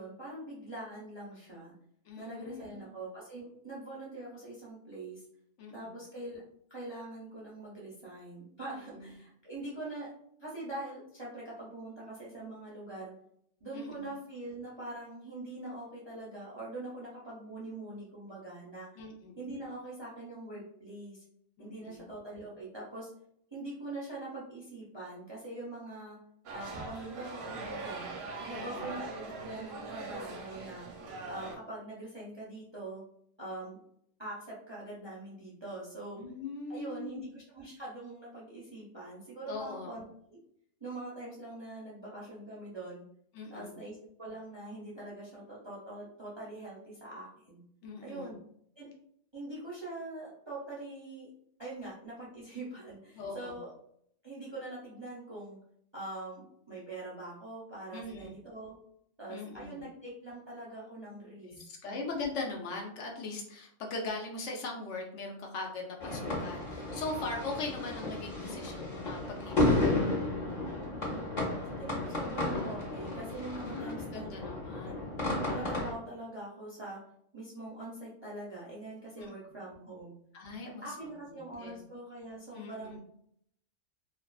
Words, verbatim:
Parang biglaan lang siya na nag-resign Hmm. ako kasi nag-volunteer ako sa isang place Mm. tapos kaila kailangan ko ng mag-resign. Parang hindi ko na kasi dahil siyempre kapag pumunta ka sa isang mga lugar, dun ko Mm. na-feel na parang hindi na okey talaga or dun ako nakapagmuni-muni kumbaga na Mm. hindi na okey sa'kin yung workplace, hindi na siya Mm. totally okey. Tapos hindi ko na siya napag-isipan kasi yung mga, ah, ka-pamilya ko or ganun, nag-offer na rin sila ng trabaho na, ah, kapag nag-resign ka dito, um, a-accept kaagad namin dito. So ayun, Hmm. hindi ko siya masyadong napag-isipan. Siguro mga Oo. konti nung mga times lang na nagbakasyon kami dun ta's Mm. naisip ko lang na hindi talaga siya to toto totally healthy sa akin. Ayun, Mm. hin hindi ko siya totally ayun nga, napag-isipan. Oo. So hindi ko na natignan kung, um, may pera ba ako para sa Mm. ganito, ta's ayun Mm. nag-take lang talaga ako ng risk. Risk, ay maganda naman ka at least pagkagaling mo sa isang work meron ka kaagad napasukan. So far, okey naman ang naging desisyon mo na paglipat? Sa tingin ko sobrang okey kasi nung mga times na Ganda yun nag naman. nagtatrabaho talaga ako sa mismong onsite talaga, eh, ngayon kasi Mm. work from home. Ay, At mas akin na kasi yung mabuti. oras ko kaya sobrang Mm.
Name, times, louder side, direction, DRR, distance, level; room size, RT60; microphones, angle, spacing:
voice 1, 0.0-1.7 2.2-5.2 5.7-6.4 6.7-10.1 10.4-13.1 13.6-18.9 19.4-21.2 21.6-23.1 23.5-26.2 26.5-28.1 28.5-30.9 31.3-33.0 33.4-33.8 34.2-36.2 36.7-40.4 40.8-43.1 43.5-47.6 48.0-48.4 48.8-48.9 49.3-51.3 51.6-53.7 54.2-55.6 55.9-58.8 59.2-61.6 61.8-62.0 70.9-71.3 71.7-74.4 74.8-75.0 75.4-77.0 77.3-80.2 80.8-83.0, right 2 dB, 35° right, -5 dB, 0.4 m, -43 dB
voice 2, 2.0-2.9 5.6-5.9 8.9-9.1 13.7-14.1 19.0-19.4 21.6-22.1 28.5-28.9 36.2-37.3 39.5-39.9 43.3-43.7 47.8-48.3 53.1-53.6 57.9-58.4 59.3-59.8 61.4-69.8 73.6-75.1 79.2-79.3 80.3-80.9 81.3-81.8 82.5-83.0, left 3 dB, 70° left, 0 dB, 0.9 m, -40 dB
sound 1, 26.5-31.6, right 3 dB, 65° right, 0.7 m, -41 dB
sound 2, 66.0-75.9, left 2 dB, 40° left, 0.9 m, -33 dB
2.5 x 2.4 x 2.3 m, 0.67 s
omnidirectional pair, 1.3 m